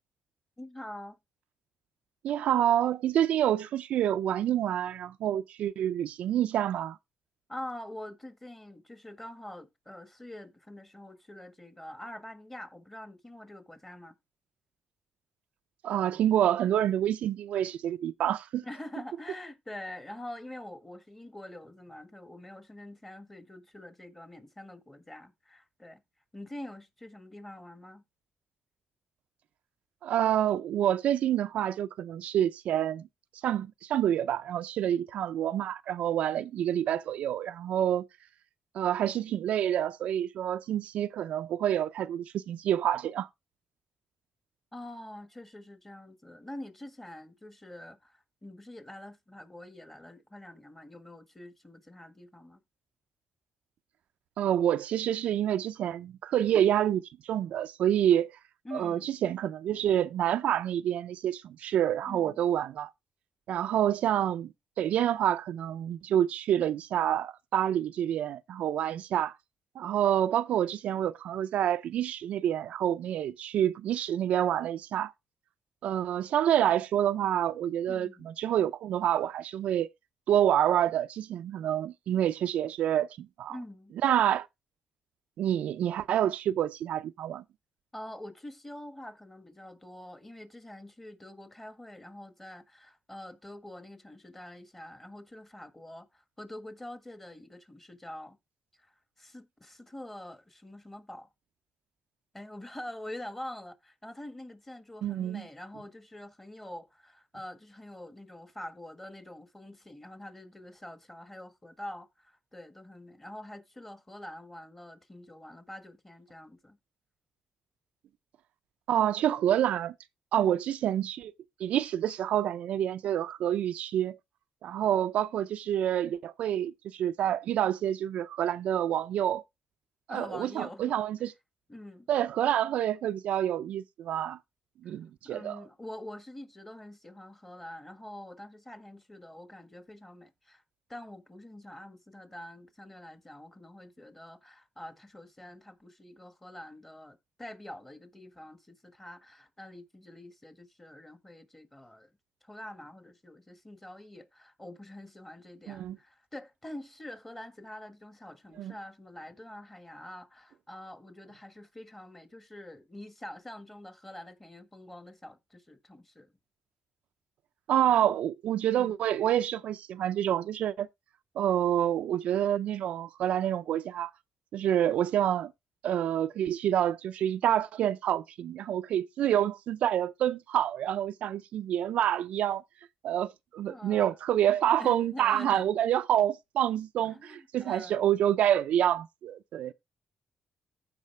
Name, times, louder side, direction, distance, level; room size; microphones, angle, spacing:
voice 1, 0.6-1.2 7.5-14.1 18.6-26.0 26.3-28.0 44.7-52.6 58.6-59.2 62.1-62.4 77.9-78.3 83.5-83.9 87.9-98.4 98.8-101.3 102.3-116.8 120.3-120.6 130.1-130.9 131.7-132.1 134.8-135.0 135.2-140.6 140.9-152.1 152.4-166.3 167.9-168.1 168.6-168.9 183.7-184.2 184.8-185.7 187.0-188.0, left 1 dB, 15° left, 1.5 m, -45 dB
voice 2, 2.2-7.0 15.8-18.6 30.0-33.1 33.4-38.1 38.7-43.3 54.4-58.3 58.7-62.9 63.5-64.5 64.8-69.3 69.8-75.1 75.8-79.9 80.3-83.6 84.0-84.5 85.4-87.4 105.0-105.5 118.9-119.9 120.3-121.3 121.6-124.2 124.6-129.4 130.1-131.3 132.1-134.4 134.8-135.6 155.7-156.0 158.6-158.7 167.7-170.9 171.4-174.1 174.5-175.5 175.8-182.6 183.0-189.7, right 11 dB, 75° right, 0.5 m, -28 dB
15.0 x 5.0 x 3.3 m
cardioid pair, 100°, 2 cm